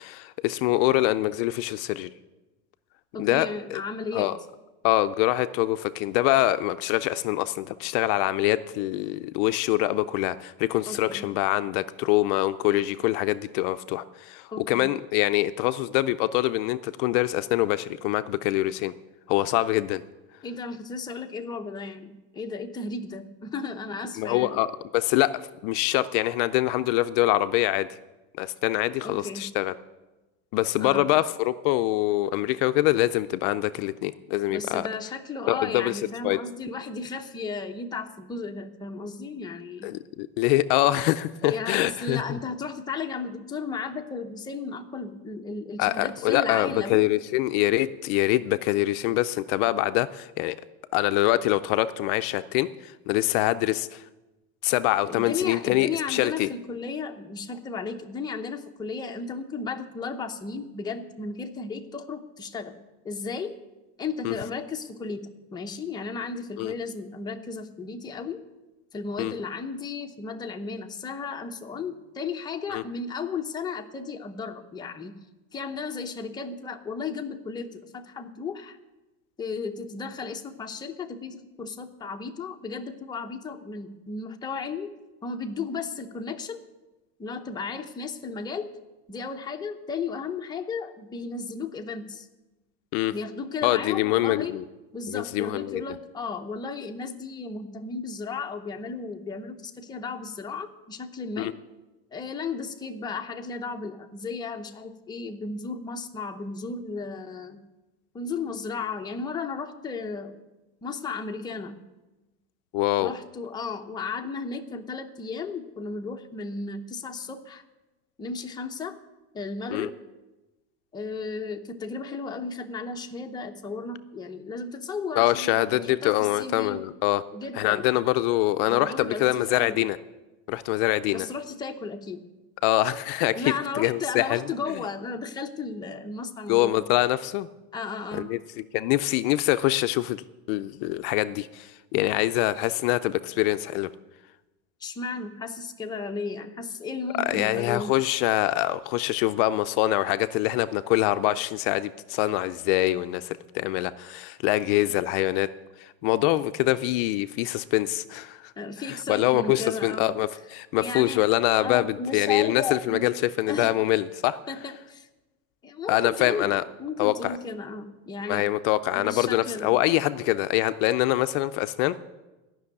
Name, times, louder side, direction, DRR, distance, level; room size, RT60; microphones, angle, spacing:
voice 1, 0.0-2.1 3.2-3.8 4.1-4.3 4.8-18.9 19.3-20.0 24.2-24.7 24.9-27.9 28.4-29.7 30.5-34.8 35.5-36.4 39.8-42.4 45.8-50.6 50.9-54.0 54.6-56.5 64.2-64.3 66.6-66.7 69.2-69.3 72.7-72.8 92.9-93.1 93.6-94.6 95.1-95.8 101.4-101.5 112.7-113.1 119.7-119.9 125.2-127.2 127.5-130.0 130.5-131.3 132.6-134.5 136.5-137.5 138.1-138.4 138.7-143.9 147.3-155.5 155.8-158.5 158.9-164.4 165.9-166.6 167.0-167.3 168.3-172.0, left 16 dB, 55° left, 12 dB, 0.5 m, -24 dB
voice 2, 3.1-4.3 10.9-11.3 14.5-14.9 20.4-24.5 29.0-29.5 30.8-31.2 34.5-39.9 41.4-47.1 55.0-62.8 63.0-63.5 64.0-68.4 68.9-75.1 75.5-78.8 79.4-84.9 85.2-86.6 87.2-88.7 89.1-92.3 93.1-94.5 94.9-101.5 102.1-107.6 108.1-110.4 110.8-111.8 113.0-117.6 118.2-119.0 119.3-120.0 120.9-126.8 127.3-127.9 128.7-129.8 131.1-132.3 133.3-136.8 137.7-138.3 144.8-147.9 158.6-160.1 160.7-161.2 161.6-163.0 163.5-163.7 164.5-165.1 165.6-166.5 166.8-168.5 168.9-169.8, left 4 dB, 10° left, 3 dB, 0.7 m, -34 dB
13.0 x 6.2 x 9.7 m, 1.1 s
cardioid pair, 165°, 35 cm